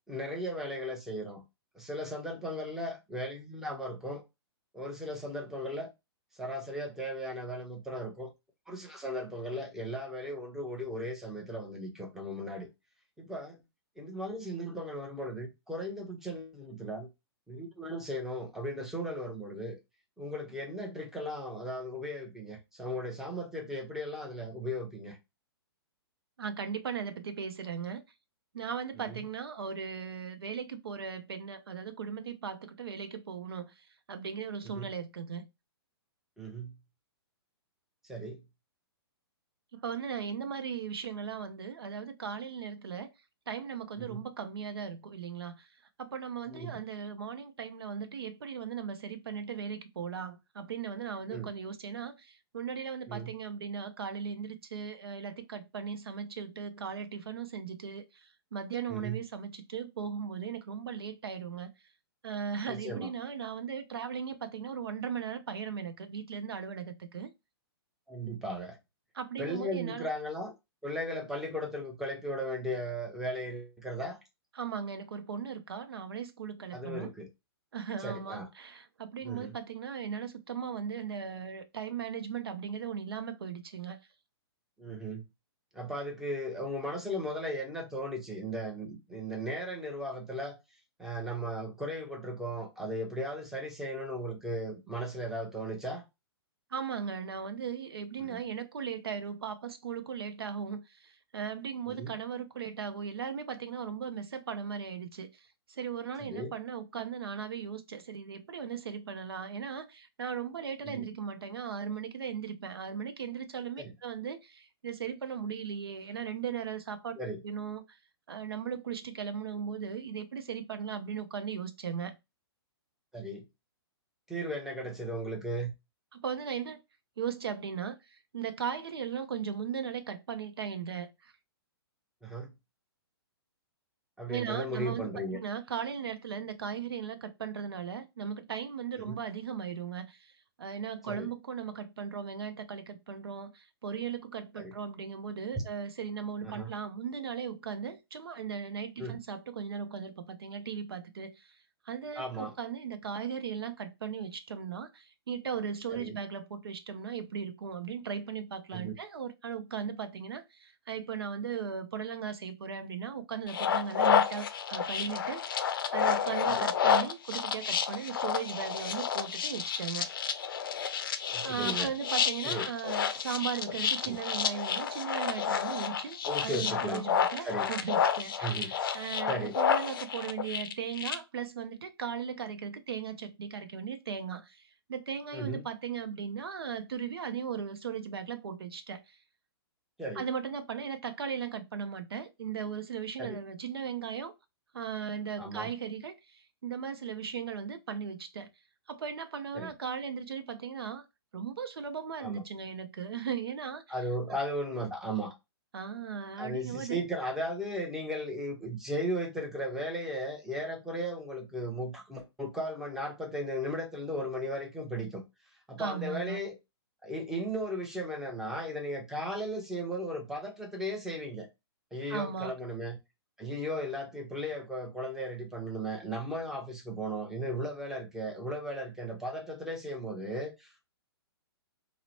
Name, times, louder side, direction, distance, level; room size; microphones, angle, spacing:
voice 1, 0.1-1.4 1.7-4.2 4.7-5.9 6.4-8.3 8.7-12.7 13.2-13.6 14.0-17.1 17.5-19.8 20.2-25.2 29.1-29.2 34.8-34.9 36.4-36.7 38.1-38.4 44.0-44.2 46.5-46.8 51.3-51.5 53.1-53.3 58.9-59.2 62.7-63.1 68.1-68.8 69.4-70.5 70.8-74.2 76.7-77.3 78.0-78.5 79.2-79.5 84.8-85.2 85.7-90.6 91.0-96.0 98.2-98.4 101.9-102.1 106.2-106.5 110.9-111.1 113.8-113.9 117.2-117.4 123.1-123.4 124.3-125.7 132.2-132.5 134.2-135.4 139.0-139.1 141.1-141.3 144.6-144.7 145.6-145.7 146.4-146.7 149.0-149.2 152.2-152.5 155.9-156.1 158.7-158.9 166.5-166.6 171.3-171.9 172.4-172.6 174.0-174.2 176.3-177.0 177.4-177.7 178.4-178.7 179.3-179.6 185.3-185.6 190.0-190.2 193.2-193.4 195.4-195.7 199.5-199.7 202.2-202.4 203.9-205.3 206.4-215.2 215.7-216.5 217.0-221.5 221.9-223.0 223.4-230.8, equal, 5° right, 0.7 m, -36 dB
voice 2, 26.4-28.0 28.5-35.5 39.7-43.1 43.5-45.7 46.0-61.7 62.2-67.3 69.1-70.1 74.5-77.1 77.7-84.0 96.7-117.1 117.4-118.0 118.3-122.2 126.1-126.8 127.2-131.3 134.3-140.3 140.6-151.6 151.9-165.7 165.9-170.1 171.4-189.2 190.1-194.3 194.7-198.5 198.9-201.1 201.3-204.0 205.7-207.0 215.8-216.4 222.1-222.5, right 7 dB, 65° right, 0.5 m, -37 dB
sound 1, 163.5-181.2, left 7 dB, 55° left, 0.5 m, -30 dB
3.7 x 2.0 x 2.8 m
figure-of-eight pair, 120°, 13 cm